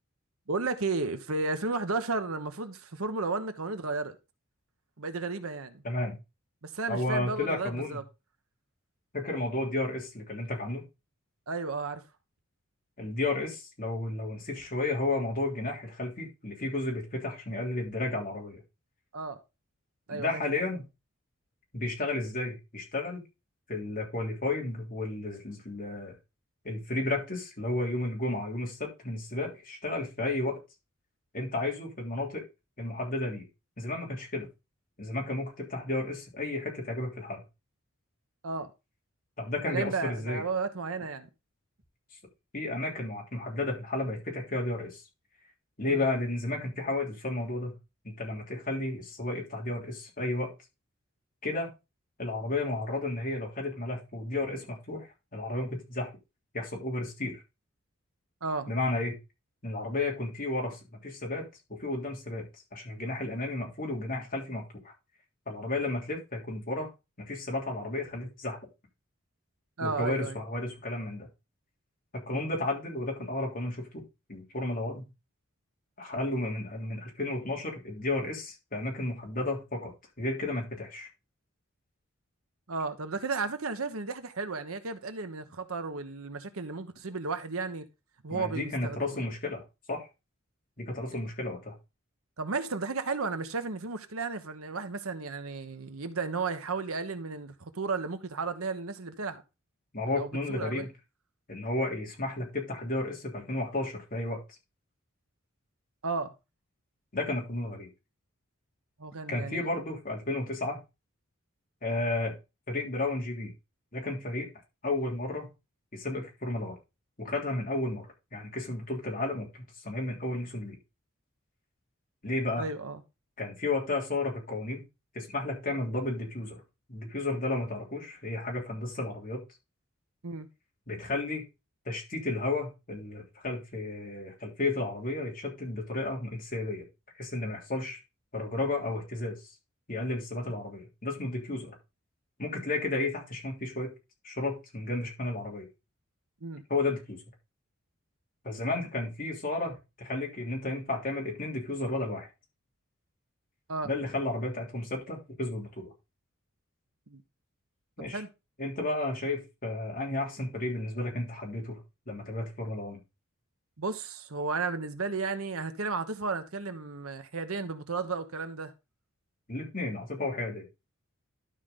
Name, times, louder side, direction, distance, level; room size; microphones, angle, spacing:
voice 1, 0.5-4.2 5.0-5.8 6.6-8.0 11.5-12.0 19.1-19.4 20.1-20.4 38.4-38.7 39.7-41.3 45.9-46.0 58.4-58.7 69.8-70.4 72.3-72.4 82.7-87.9 88.2-89.2 92.4-99.4 100.1-100.9 106.0-106.3 109.0-109.6 122.6-123.0 130.2-130.5 146.4-146.6 153.7-153.9 157.1-157.2 158.1-158.3 163.8-168.7, right 4 dB, 80° right, 1.1 m, -33 dB
voice 2, 5.8-6.2 6.9-8.0 9.1-10.8 13.0-18.6 20.1-20.8 21.7-23.2 23.7-26.1 26.6-30.6 31.3-32.4 32.8-33.5 33.8-34.5 35.0-37.4 39.4-40.4 42.5-45.0 45.8-47.7 48.0-50.5 51.4-51.7 52.2-56.1 56.5-57.4 58.7-59.1 59.6-62.5 62.7-64.9 65.5-66.9 67.2-68.6 69.8-71.3 72.1-74.0 74.3-75.1 76.0-79.9 80.2-81.1 88.3-90.1 90.8-91.7 99.9-100.9 101.5-104.6 107.1-107.9 109.3-110.8 111.8-112.4 112.7-113.5 113.9-114.5 114.8-115.5 115.9-116.8 117.2-118.0 118.3-119.5 119.8-120.8 122.2-122.6 123.4-124.8 125.1-126.6 126.9-129.4 130.9-131.4 131.9-136.8 137.2-138.0 138.3-139.4 139.9-141.7 142.4-143.9 144.2-145.6 146.7-147.2 148.4-152.3 153.8-155.9 158.0-158.2 158.6-161.8 162.1-163.0 169.5-170.7, left 2 dB, 40° left, 3.4 m, -32 dB
12.0 x 5.0 x 3.8 m
head